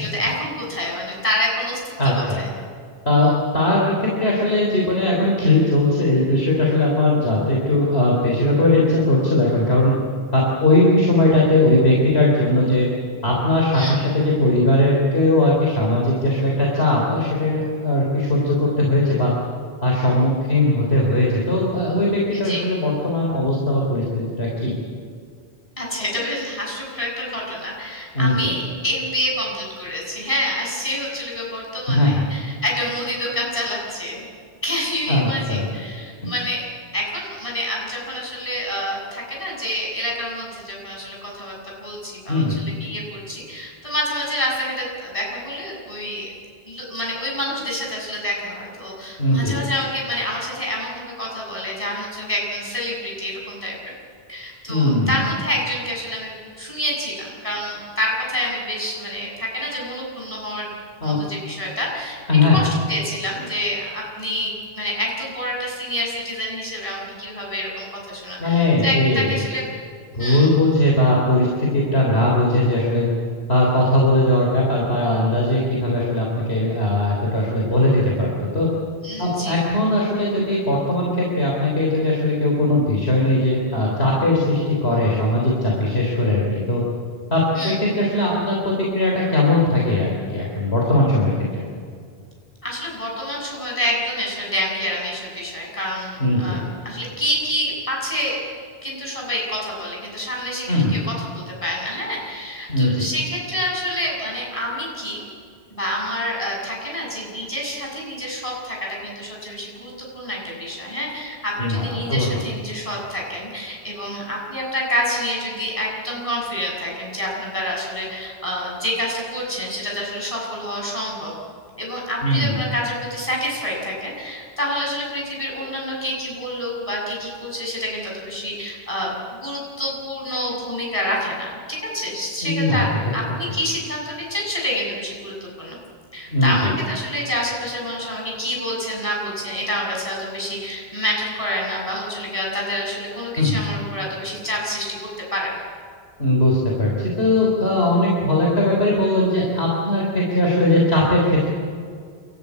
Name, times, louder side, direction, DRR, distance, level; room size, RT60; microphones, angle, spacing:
voice 1, 0.0-2.5 13.7-14.0 22.3-22.6 25.8-34.3 34.6-36.6 36.9-46.3 46.7-53.8 54.3-60.7 61.0-62.2 62.5-69.7 70.2-70.5 79.0-79.6 87.5-87.8 92.6-98.4 98.8-105.3 105.7-121.3 121.8-135.8 136.1-145.5, equal, 30° left, -3 dB, 7.2 m, -27 dB
voice 2, 2.0-2.5 3.1-9.9 10.3-12.9 13.2-19.3 19.8-24.7 28.1-28.5 31.9-32.2 35.1-35.6 36.2-36.3 42.3-42.6 49.2-49.5 54.7-55.3 61.0-61.2 62.3-62.6 68.4-69.4 70.1-73.1 73.5-78.7 79.2-86.8 87.3-91.6 96.2-96.6 100.7-100.9 102.7-103.0 111.6-112.4 122.2-122.6 132.4-132.8 136.3-136.7 143.4-143.6 146.2-151.5, left 1 dB, 80° left, -3 dB, 3.9 m, -19 dB
29.0 x 14.0 x 8.5 m, 2.2 s
omnidirectional pair, 1.0 m